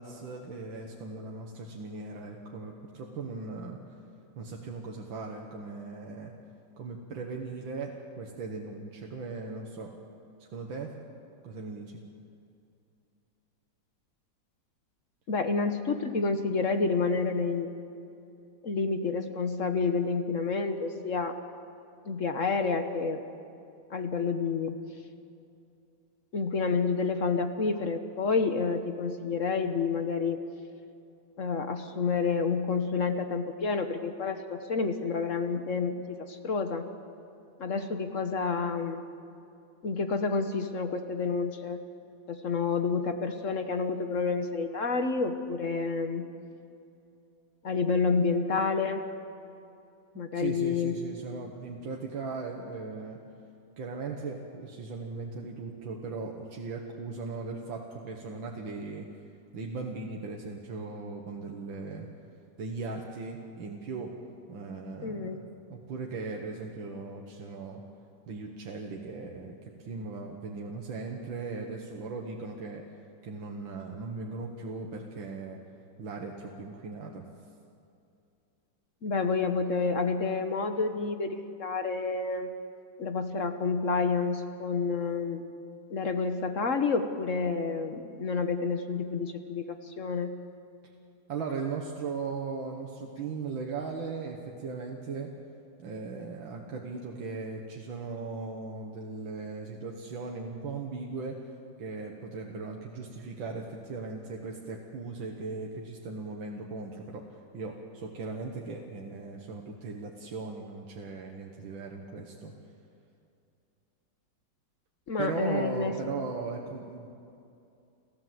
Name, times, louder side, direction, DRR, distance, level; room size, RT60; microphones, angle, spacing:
voice 1, 0.0-3.8 4.4-6.3 6.8-9.9 10.5-10.9 11.4-12.0 50.1-53.2 53.8-59.1 59.5-62.1 62.6-64.1 64.5-67.8 68.3-72.8 73.2-75.6 76.0-77.2 91.3-95.3 95.8-101.5 101.8-107.2 107.5-112.5 115.2-117.1, right 4 dB, 90° right, 1 dB, 2.3 m, -38 dB
voice 2, 15.3-17.7 18.6-21.3 22.1-23.2 23.9-24.8 26.3-30.4 31.4-36.9 37.6-39.0 39.8-41.8 42.3-46.3 47.6-49.0 50.2-51.0 65.0-65.4 79.0-82.5 83.0-85.4 85.9-90.3 115.1-115.9, left 4 dB, 45° left, 7 dB, 1.3 m, -29 dB
30.0 x 14.0 x 7.8 m, 2.6 s
omnidirectional pair, 2.1 m